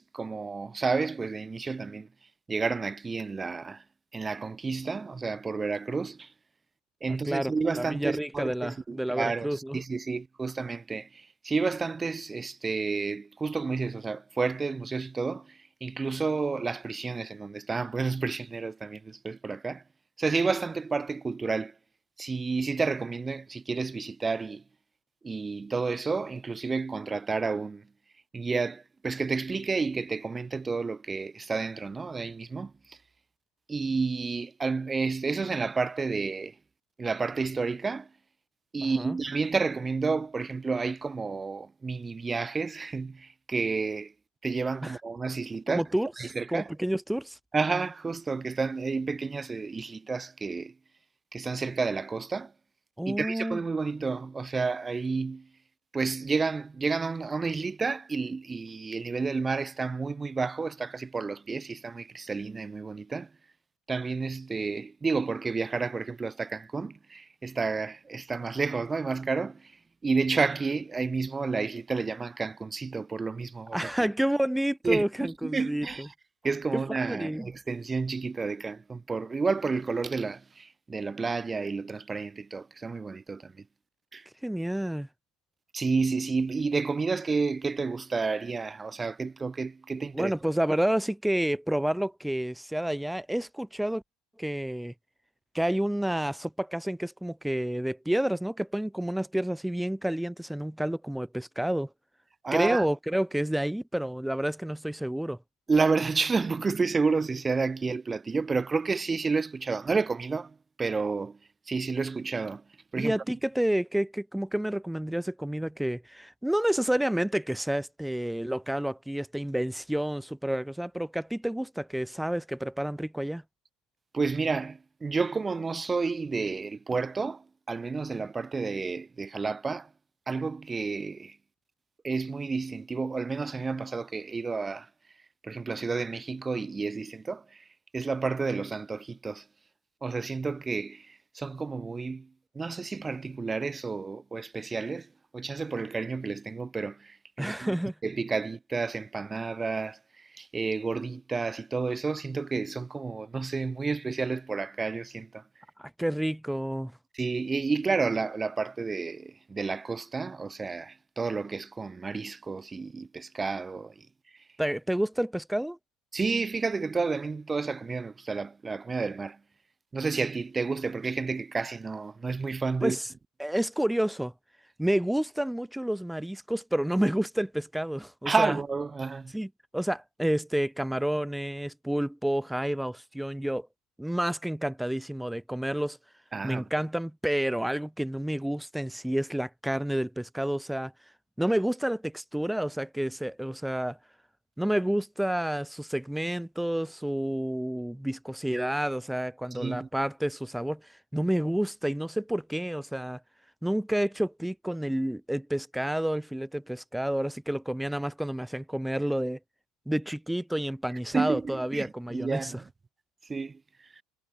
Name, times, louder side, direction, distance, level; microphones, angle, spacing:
voice 1, 0.0-2.1 2.5-3.8 4.1-6.3 7.0-19.8 20.2-21.7 22.2-24.6 25.2-27.8 28.3-33.0 33.7-36.5 37.0-38.1 38.7-44.1 44.4-45.8 46.2-46.7 47.5-50.7 51.3-52.5 53.1-55.5 55.9-63.3 63.9-69.7 70.0-73.9 74.8-76.1 76.4-83.5 84.1-84.2 85.7-90.3 102.4-102.8 105.7-111.4 111.7-112.6 112.9-113.2 124.1-129.9 130.3-131.3 132.0-134.9 135.4-137.6 137.9-139.4 140.0-142.3 142.5-145.1 145.3-147.8 148.0-155.4 157.1-164.1 166.1-169.4 169.9-173.0 178.2-179.3 186.3-186.6 199.5-199.9 211.1-212.6 213.3-213.6, right 4 dB, 20° right, 5.0 m, -30 dB
voice 2, 7.1-9.8 38.8-39.2 44.8-45.0 45.7-46.1 46.5-47.4 53.0-53.6 73.7-76.1 76.7-76.8 77.1-77.5 84.4-85.1 90.1-94.0 94.4-94.9 95.5-101.9 102.5-105.4 112.9-123.4 147.4-147.9 155.8-156.9 164.6-165.8 172.8-173.1 173.4-174.3 174.8-178.6 179.3-183.7 184.0-186.0 186.4-190.9 191.4-194.0 194.6-200.8 201.1-203.2 203.6-209.4 209.9-212.5, right 1 dB, 5° right, 2.4 m, -29 dB
supercardioid pair, 95°, 0 cm